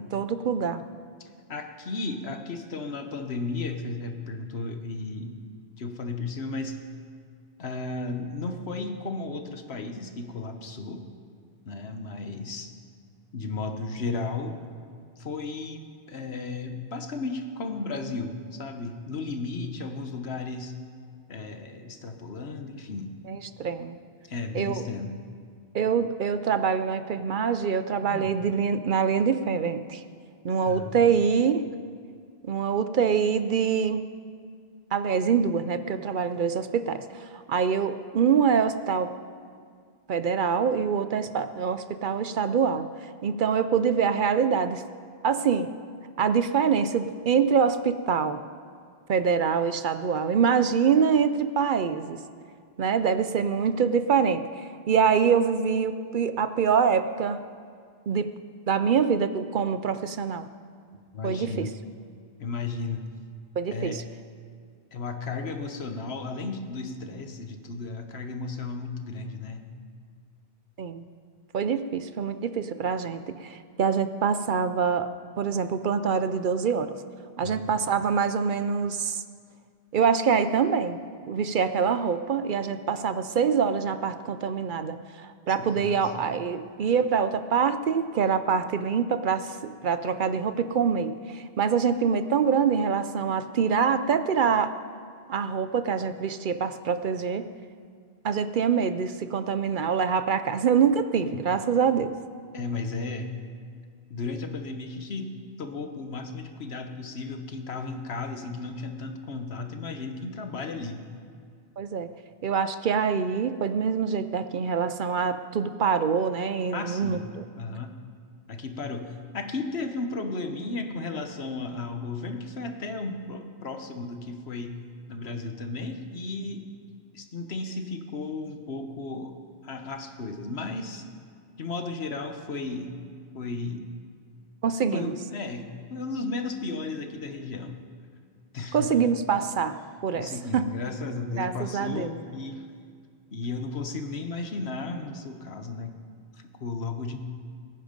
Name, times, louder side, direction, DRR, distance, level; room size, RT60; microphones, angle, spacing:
voice 1, 0.1-0.8 23.3-24.0 24.5-24.8 25.7-30.0 30.4-31.6 32.4-34.0 34.9-39.1 40.1-42.9 43.2-44.8 45.2-45.7 46.2-48.4 49.1-52.2 52.8-57.4 58.1-58.3 58.7-60.5 61.2-61.7 63.6-64.0 70.8-71.0 71.5-75.1 75.4-77.0 77.4-79.2 79.9-81.0 81.3-94.7 95.3-97.5 98.2-102.1 111.8-112.1 112.4-117.4 134.6-135.1 138.7-140.6 141.3-142.1, right 6 dB, 60° right, 11 dB, 0.7 m, -25 dB
voice 2, 1.2-5.5 5.8-6.8 7.6-11.1 11.6-12.7 13.3-14.6 15.2-20.8 21.3-23.1 24.3-25.2 28.1-28.3 30.6-31.0 61.1-61.7 62.4-63.1 63.7-64.0 64.9-69.7 77.4-77.7 85.6-86.1 102.5-103.4 104.1-105.3 105.6-111.1 116.7-117.3 117.6-118.0 118.5-124.7 125.1-126.7 127.1-129.3 129.6-131.0 131.6-132.9 133.3-133.9 134.9-137.8 138.5-138.9 140.1-142.7 143.3-146.0 146.3-147.1, left 3 dB, 80° left, 7 dB, 1.4 m, -34 dB
22.5 x 9.9 x 5.2 m, 2.1 s
omnidirectional pair, 1.1 m